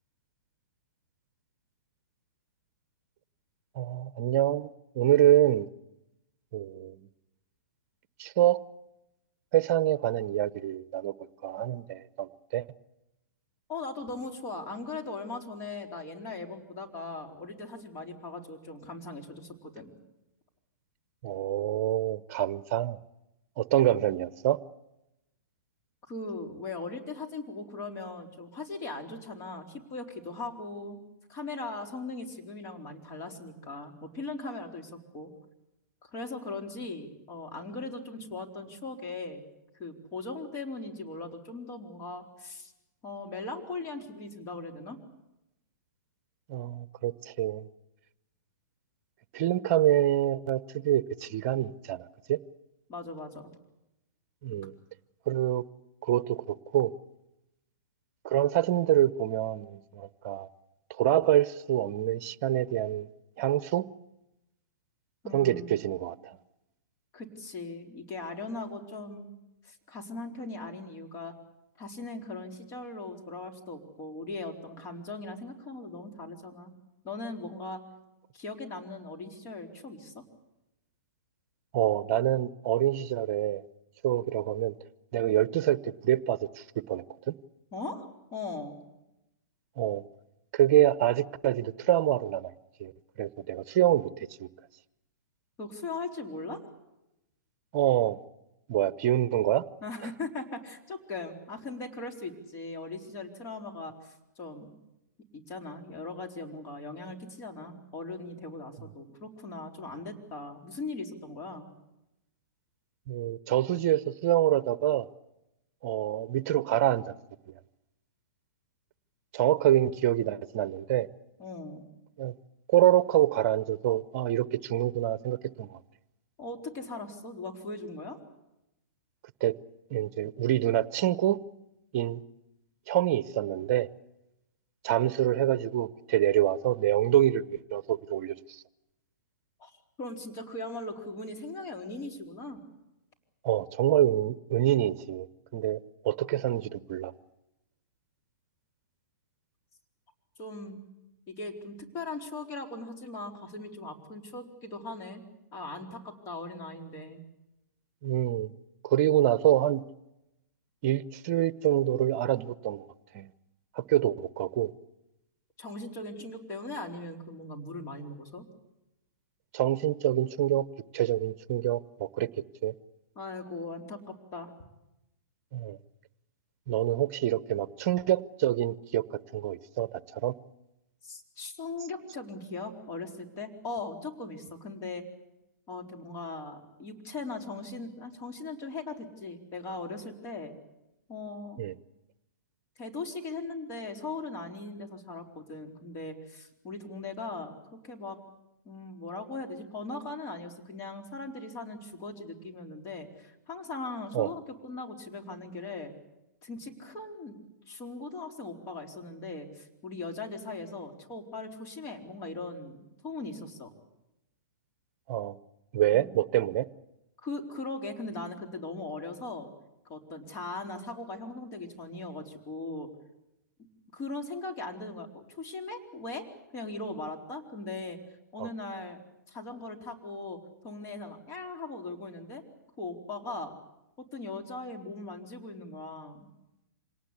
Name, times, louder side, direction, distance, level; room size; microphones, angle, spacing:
voice 1, 3.8-4.7 5.0-5.7 6.5-7.0 8.2-8.6 9.5-11.1 11.4-12.6 21.2-23.0 23.6-24.6 46.5-47.6 49.3-52.4 54.4-54.7 55.3-55.6 56.0-56.9 58.2-60.5 61.0-63.1 63.4-63.8 65.3-66.4 81.7-83.6 84.0-84.7 85.1-87.3 89.8-90.0 90.5-92.5 92.8-92.9 93.2-94.1 94.4-94.5 97.7-98.2 98.7-99.6 113.1-115.1 115.8-117.0 119.3-121.1 122.2-122.3 122.7-125.8 129.4-129.5 129.9-131.4 131.9-132.2 132.9-133.9 134.8-138.4 143.4-145.3 145.5-145.8 146.0-147.1 158.0-158.5 158.8-159.8 160.8-162.9 163.1-163.3 163.8-164.7 169.5-170.6 170.9-172.3 172.6-172.7 175.5-175.8 176.7-180.3 191.6-191.7 204.1-204.3 215.1-215.3 215.7-216.7 228.4-228.5, right 12 dB, 45° right, 0.9 m, -26 dB
voice 2, 13.7-19.9 26.1-31.0 31.3-35.3 36.0-39.4 39.8-42.7 43.0-45.0 52.9-53.5 65.2-65.8 67.1-69.3 69.6-71.3 71.8-76.7 77.0-77.8 78.3-80.2 87.7-88.8 95.6-96.6 99.8-104.7 105.3-111.7 121.4-121.8 126.4-128.2 139.6-142.6 150.4-150.8 151.3-155.2 155.5-157.2 165.6-168.5 173.2-174.5 181.0-185.0 185.7-190.5 191.1-191.6 192.8-198.2 198.6-205.9 206.4-213.7 215.9-216.1 217.2-219.5 219.8-222.9 223.9-226.3 226.5-228.0 228.3-229.0 229.3-232.4 232.8-233.5 234.0-236.3, left 3 dB, 30° left, 4.3 m, -39 dB
26.5 x 19.0 x 8.4 m
hypercardioid pair, 125°, 10 cm